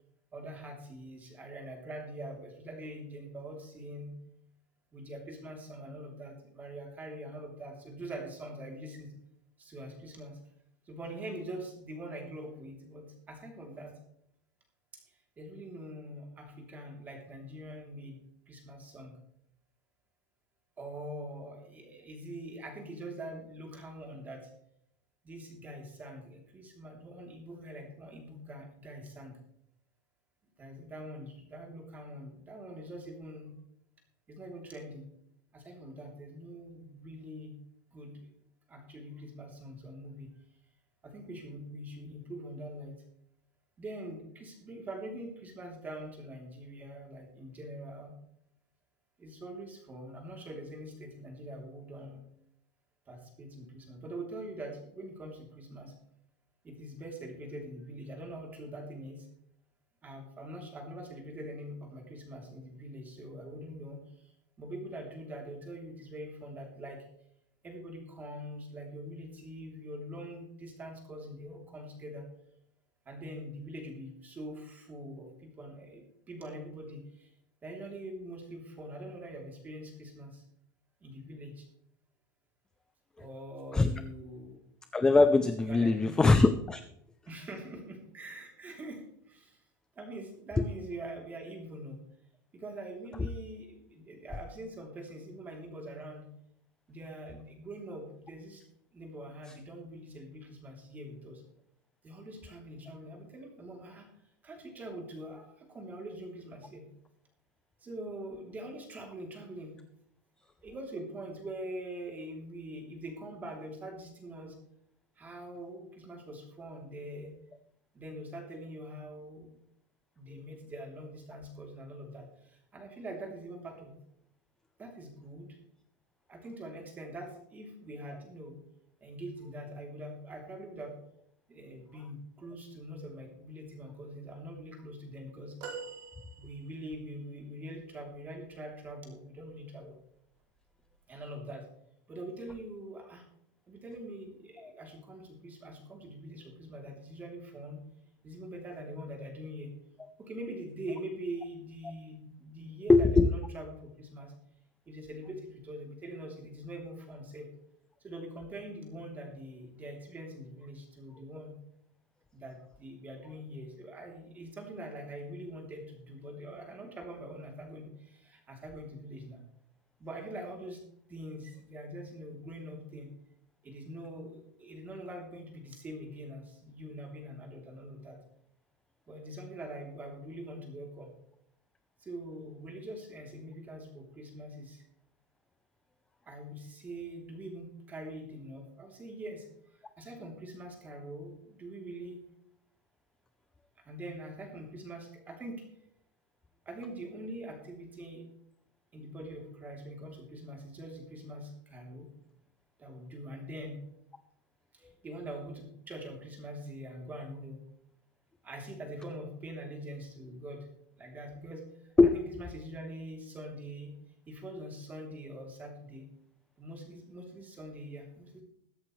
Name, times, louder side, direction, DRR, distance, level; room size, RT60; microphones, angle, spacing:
voice 1, 0.3-4.2 4.9-9.1 9.6-10.4 10.9-14.0 14.9-18.2 18.5-19.2 20.8-24.5 25.2-29.4 30.6-33.5 34.3-35.1 35.5-37.6 37.9-38.3 38.7-40.3 41.0-42.9 43.8-48.1 49.2-52.3 53.1-55.9 56.6-59.3 60.0-64.3 64.6-67.0 67.6-72.3 73.0-77.3 77.6-80.4 81.0-81.7 83.2-84.6 85.6-86.3 87.3-89.6 89.9-92.0 92.5-96.3 96.9-98.6 98.9-101.4 102.0-104.1 104.4-106.9 107.8-109.7 110.6-114.5 115.2-117.3 117.9-119.5 120.2-123.9 124.8-125.6 126.3-128.6 129.0-130.9 131.5-135.6 136.4-140.0 141.1-141.7 142.1-143.2 143.7-147.8 148.2-149.7 150.2-154.3 154.9-157.5 158.0-161.5 162.3-169.4 170.0-170.8 171.1-173.1 173.6-178.2 179.1-181.1 182.0-184.8 186.3-192.2 193.8-195.7 196.6-198.2 198.9-202.1 202.8-203.8 204.7-207.6 208.4-210.7 211.0-211.6 212.0-213.9 214.3-216.1 216.6-218.4, right 1 dB, 15° right, 1 dB, 3.2 m, -44 dB
voice 2, 84.9-86.8 90.6-90.7 144.6-144.7 152.9-153.3 212.0-212.1, left 3 dB, 5° left, 9 dB, 0.5 m, -22 dB
sound 1, 135.6-137.0 139.4-139.6 140.9-141.0, right 5 dB, 40° right, 2.5 m, -44 dB
22.0 x 8.3 x 3.2 m, 0.75 s
supercardioid pair, 160°, 10 cm